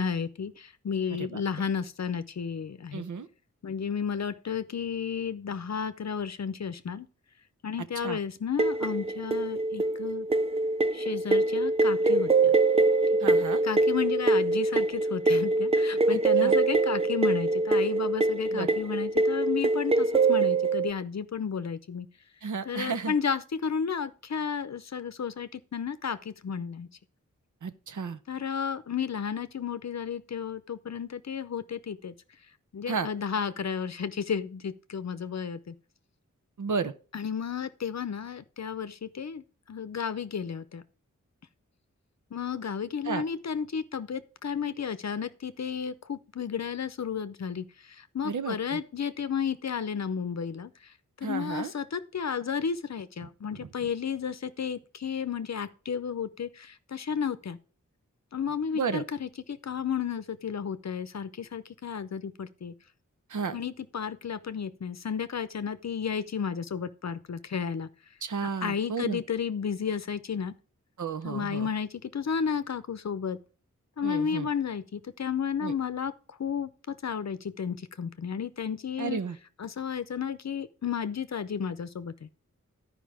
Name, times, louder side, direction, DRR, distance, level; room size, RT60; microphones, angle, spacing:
voice 1, 0.0-3.0 3.6-7.1 7.6-10.3 10.9-12.5 13.6-22.1 22.6-26.9 28.3-32.1 32.7-35.7 37.1-40.8 42.3-57.6 58.3-62.7 63.5-67.9 68.4-70.5 71.2-73.4 74.0-79.2 79.6-82.3, left 7 dB, 60° left, 13 dB, 0.6 m, -33 dB
voice 2, 2.9-3.3 8.0-8.2 13.2-13.6 16.1-16.6 18.5-18.7 22.4-23.1 27.6-28.2 32.9-33.1 36.6-36.9 43.0-43.2 48.2-48.8 51.2-51.7 53.5-53.7 58.7-59.0 63.3-63.6 68.2-69.2 71.0-71.7 74.0-74.5 75.6-75.7 79.0-79.4, right 5 dB, 75° right, 12 dB, 0.8 m, -33 dB
sound 1, 8.6-20.9, right 3 dB, 20° right, 0.3 m, -24 dB
11.5 x 5.1 x 4.8 m, 0.38 s
wide cardioid pair, 80°, 30 cm